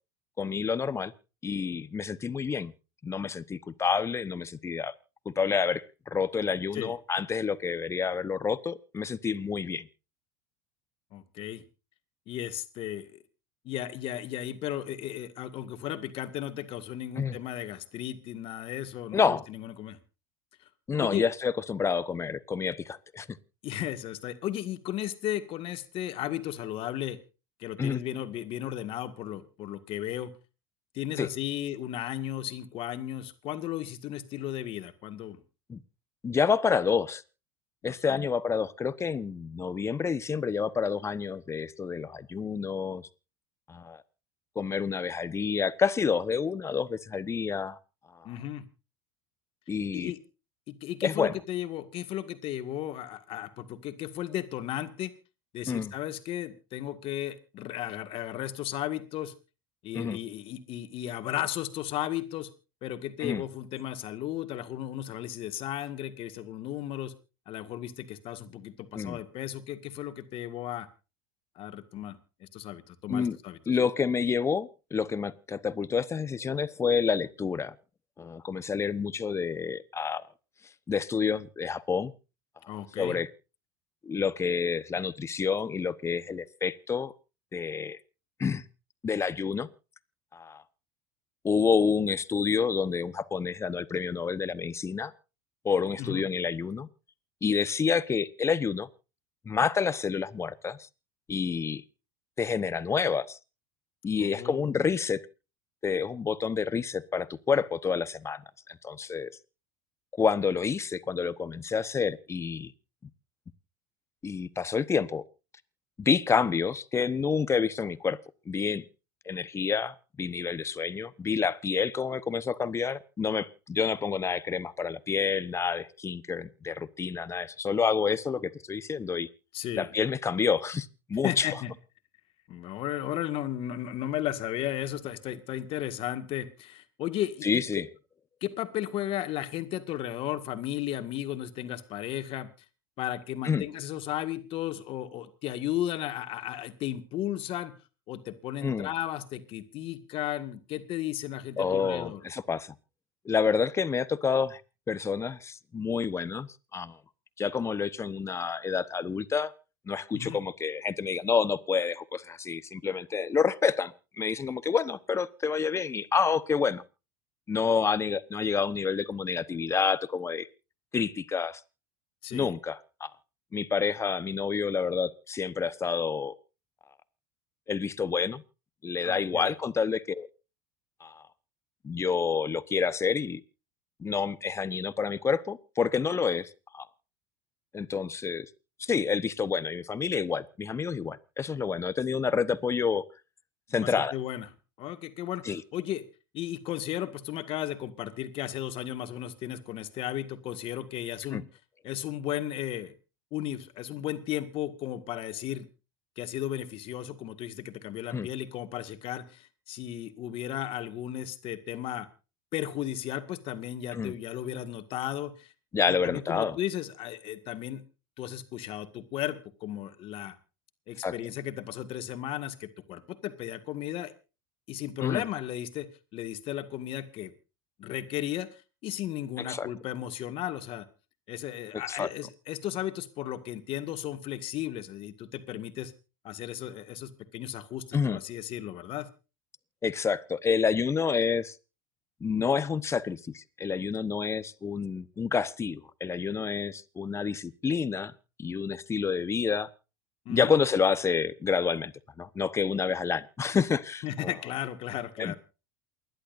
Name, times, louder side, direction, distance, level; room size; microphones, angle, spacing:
voice 1, 0.4-1.1 1.4-2.7 3.0-4.9 5.2-9.9 17.2-17.4 19.1-19.4 20.9-23.3 27.8-28.0 31.2-31.3 35.7-35.8 36.2-37.2 37.8-43.1 43.7-44.0 44.5-47.8 48.1-48.3 49.7-50.1 51.0-51.3 55.7-55.9 59.9-60.2 63.2-63.4 68.9-69.2 73.1-73.4 73.7-77.7 78.2-80.2 80.9-82.1 83.0-83.3 84.1-87.1 87.5-88.0 88.4-88.6 89.0-89.7 90.3-90.6 91.4-95.1 95.6-96.9 97.4-98.9 99.4-100.9 101.3-101.8 102.4-103.4 104.0-105.2 105.8-109.3 110.1-112.7 114.2-115.2 116.0-118.2 118.5-118.8 119.3-129.3 129.7-131.5 137.4-137.9 143.4-143.6 148.6-148.9 151.6-152.7 153.2-154.6 154.9-157.0 157.4-159.5 159.9-166.8 167.5-170.5 170.9-171.6 172.3-173.1 173.5-176.3 177.7-178.4 178.8-180.3 181.0-181.2 181.8-183.4 184.0-186.9 187.7-188.5 188.8-193.0 193.7-194.1 195.4-195.6 201.3-201.4 208.1-208.3 213.9-214.1 215.7-216.6 221.0-221.1 225.0-225.2 229.4-229.7 231.9-232.1 237.9-238.2 239.8-241.6 242.2-248.1 248.4-249.7 250.3-254.3 255.2-255.3, left 6 dB, 25° left, 1.0 m, -28 dB
voice 2, 11.1-11.6 12.3-13.2 13.6-20.0 21.0-21.3 23.6-27.2 27.6-30.3 30.9-35.4 37.8-38.3 48.2-48.6 49.9-50.2 50.7-55.1 55.5-59.3 59.8-62.5 62.8-67.1 67.5-70.9 71.6-73.6 82.7-83.2 96.0-96.2 104.2-104.9 129.5-129.9 131.2-131.7 132.5-137.6 138.4-142.5 143.0-147.7 148.1-152.2 160.1-160.4 172.2-172.5 179.0-179.5 193.8-194.5 194.8-196.0 196.3-201.4 201.8-202.9 203.3-205.7 206.2-212.1 212.5-215.5 215.9-217.8 218.2-220.4 220.9-224.1 224.7-227.3 227.8-230.9 231.3-235.9 236.2-239.1 250.3-250.6 254.0-255.4, left 12 dB, 50° left, 1.9 m, -35 dB
28.5 x 11.5 x 2.6 m
hypercardioid pair, 90°, 12 cm